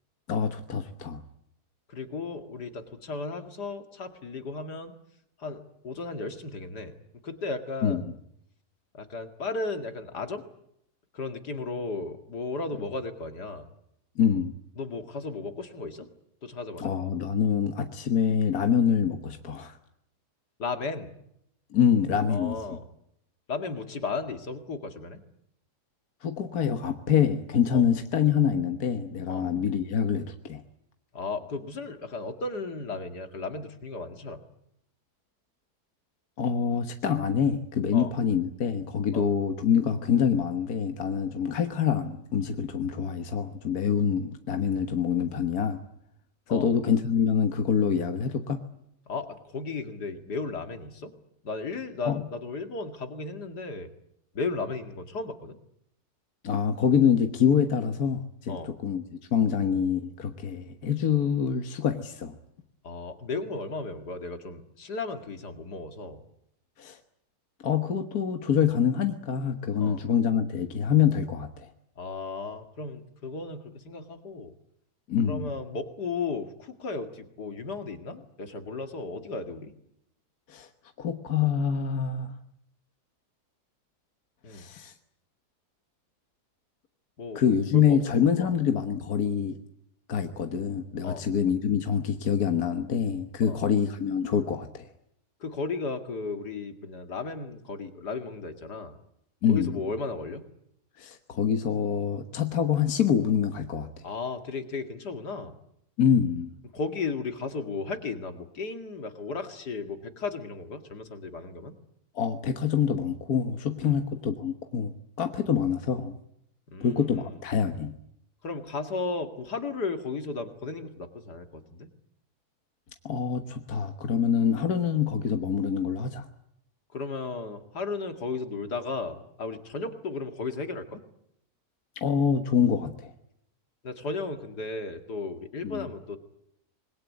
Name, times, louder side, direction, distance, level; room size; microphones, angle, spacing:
voice 1, 0.3-1.2 7.8-8.0 14.2-14.5 16.8-19.8 21.7-22.8 26.2-30.6 36.4-45.8 46.5-48.7 52.1-52.2 56.4-59.0 59.3-62.4 66.8-67.0 67.6-71.7 75.1-75.5 80.5-80.7 81.0-82.3 84.5-84.9 87.4-89.6 90.1-94.9 99.4-99.8 101.0-103.9 106.0-106.5 112.2-114.9 115.2-116.2 116.8-118.0 123.1-126.3 132.0-133.1 135.6-135.9, left 7 dB, 65° left, 1.8 m, -26 dB
voice 2, 1.9-4.9 5.4-6.9 7.2-8.1 8.9-10.4 11.1-13.7 14.8-16.1 16.4-16.9 20.6-21.1 22.3-22.8 23.5-25.2 27.7-27.8 29.3-29.5 31.1-34.4 37.9-38.1 39.1-39.3 46.5-46.7 49.1-51.1 51.4-53.9 54.3-55.6 58.5-58.7 62.8-66.2 69.8-70.0 72.0-74.5 75.2-79.7 84.4-84.7 87.2-87.4 87.7-88.0 88.4-88.5 91.0-91.3 93.4-93.6 95.4-99.0 99.5-100.4 104.0-105.6 106.7-111.8 113.8-114.0 116.7-117.4 118.4-121.9 126.9-131.0 133.8-136.2, left 3 dB, 85° left, 2.8 m, -35 dB
26.5 x 21.0 x 9.6 m
omnidirectional pair, 1.7 m